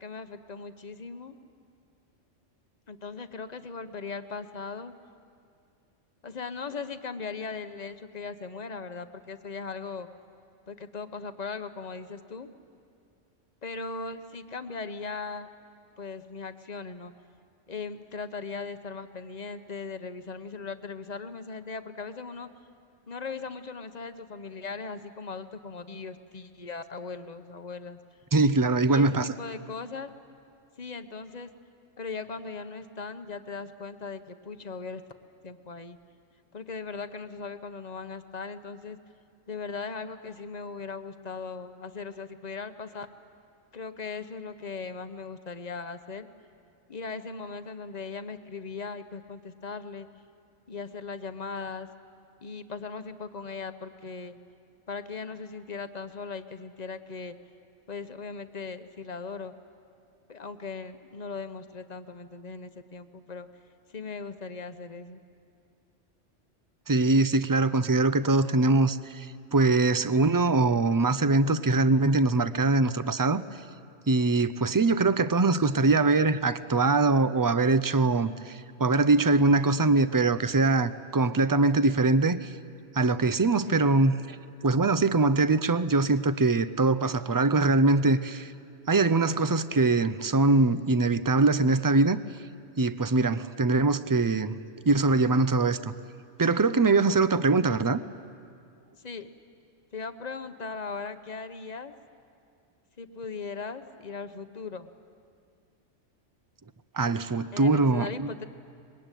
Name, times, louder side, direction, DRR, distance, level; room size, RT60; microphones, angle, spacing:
voice 1, 0.0-1.4 2.9-4.9 6.2-10.1 10.7-12.5 13.6-15.5 16.0-17.1 17.7-22.5 23.1-28.0 28.9-30.1 30.8-31.5 32.0-35.0 35.4-36.0 36.5-39.0 39.5-43.1 43.7-46.3 46.9-50.1 50.7-51.9 52.4-54.4 54.9-57.4 57.9-59.5 60.3-63.5 63.9-65.2 83.6-84.1 99.0-99.3 99.9-101.9 103.0-104.9 107.5-108.5, left 4 dB, 35° left, 9 dB, 1.0 m, -38 dB
voice 2, 28.3-29.2 66.9-73.4 74.1-82.5 82.9-84.1 84.6-88.5 88.9-92.2 92.8-94.6 94.9-95.9 96.4-98.0 106.9-108.3, right 3 dB, 30° right, 13 dB, 0.4 m, -23 dB
24.5 x 21.5 x 9.2 m, 2.4 s
omnidirectional pair, 1.3 m